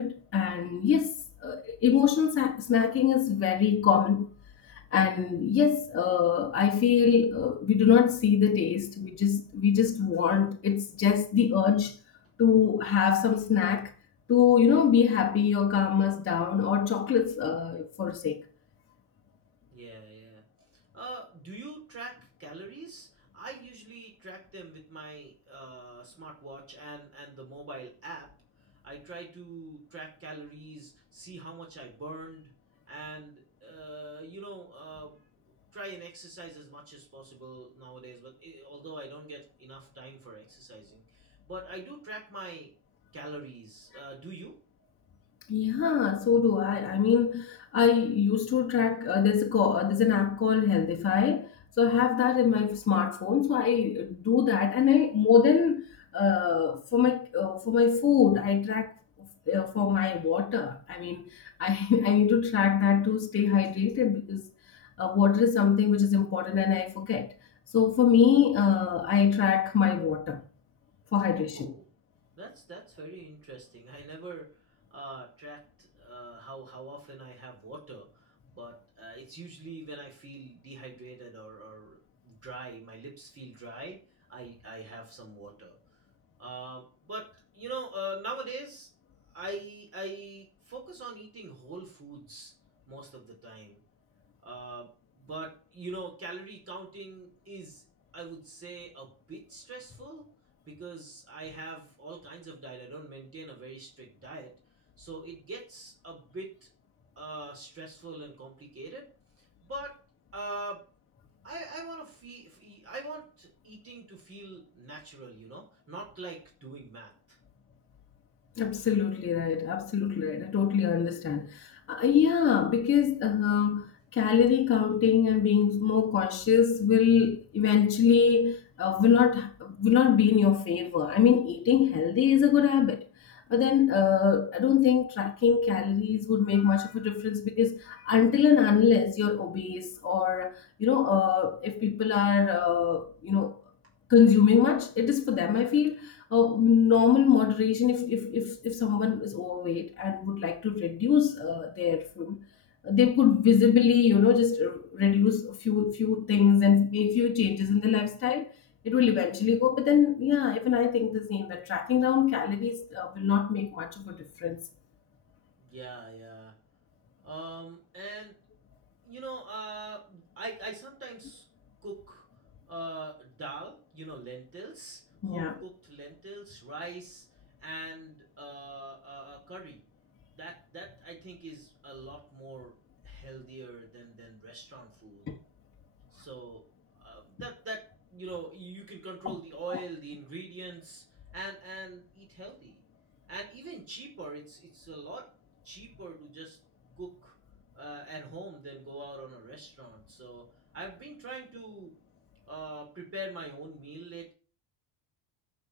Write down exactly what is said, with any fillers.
And yes, uh, emotional sa- snacking is very common. And yes, uh, I feel uh, we do not see the taste, we just we just want, it's just the urge to have some snack to, you know, be happy or calm us down, or chocolates uh, for sake. Yeah, yeah. Uh, do you track calories? I usually track them with my uh, smartwatch and and the mobile app. I try to track calories, see how much I burned, and uh, you know, uh, try and exercise as much as possible nowadays. But eh, although I don't get enough time for exercising, but I do track my calories. Uh, do you? Yeah, so do I. I mean, I used to track. Uh, there's a call, there's an app called Healthify. So I have that in my smartphone. So I do that, and I more than uh, for my uh, for my food, I track uh, for my water. I mean, I I need to track that to stay hydrated, because uh, water is something which is important, and I forget. So for me, uh, I track my water for hydration. Oh, that's that's very interesting. I never uh, tracked uh, how how often I have water, but uh, it's usually when I feel dehydrated or, or dry. My lips feel dry. I I have some water. Uh, but you know, uh, nowadays I I focus on eating whole foods most of the time. Uh, but you know, calorie counting is, I would say, a bit stressful because I have all kinds of diet. I don't maintain a very strict diet, so it gets a bit uh, stressful and complicated. But uh, I I want to feel I want eating to feel natural, you know, not like doing math. Absolutely right. Absolutely right. I totally understand. Uh, yeah, because uh, calorie counting and being more cautious will eventually uh, will not will not be in your favor. I mean, eating healthy is a good habit, but then uh, I don't think tracking calories would make much of a difference, because until and unless you're obese, or you know, uh, if people are uh, you know, consuming much, it is for them, I feel. Uh, normal moderation, if, if if if someone is overweight and would like to reduce uh, their food, they could visibly, you know, just uh, reduce a few few things and make few changes in the lifestyle. It will eventually go. But then yeah, even I think the same, that tracking down calories uh, will not make much of a difference. Yeah, yeah. Um, and you know, uh, I I sometimes cook uh dal, you know, lentils, home Yeah. cooked lentils, rice, and uh, uh, a curry. That that I think is a lot more healthier than than restaurant food. So uh, that that you know, you can control the oil, the ingredients, and and eat healthy, and even cheaper. It's it's a lot cheaper to just cook uh, at home than go out on a restaurant. So I've been trying to uh, prepare my own meal lately.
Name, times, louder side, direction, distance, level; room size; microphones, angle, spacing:
voice 1, 0.0-4.3 4.7-12.0 12.4-13.9 14.3-18.4 45.5-55.9 56.1-58.9 59.2-64.5 64.7-67.3 67.7-70.4 71.1-71.7 118.6-143.5 144.1-152.4 152.8-158.5 158.8-164.6 175.2-175.6 185.3-185.4 189.2-189.3 189.7-189.8, left 8 dB, 30° left, 1.5 m, -24 dB
voice 2, 19.7-20.4 20.9-28.3 28.8-32.5 32.9-35.2 35.7-42.7 43.1-44.5 71.3-71.9 72.4-74.5 74.9-82.0 82.2-84.0 84.3-85.8 86.4-87.3 87.5-88.9 89.3-92.5 92.9-93.8 94.4-94.9 95.2-97.8 98.1-100.3 100.7-104.5 105.0-106.7 107.2-109.1 109.4-110.0 110.3-110.8 111.4-117.4 159.5-159.6 165.6-166.5 167.2-168.4 169.0-171.5 171.8-172.2 172.7-177.2 177.6-179.8 180.4-182.7 183.0-185.3 186.1-186.6 186.9-187.8 188.1-191.0 191.3-192.8 193.3-195.3 195.6-196.6 197.0-197.3 197.7-200.4 200.7-201.9 202.4-204.3, right 2 dB, 30° right, 5.3 m, -43 dB
14.5 x 6.6 x 6.6 m
cardioid pair, 140°, 45 cm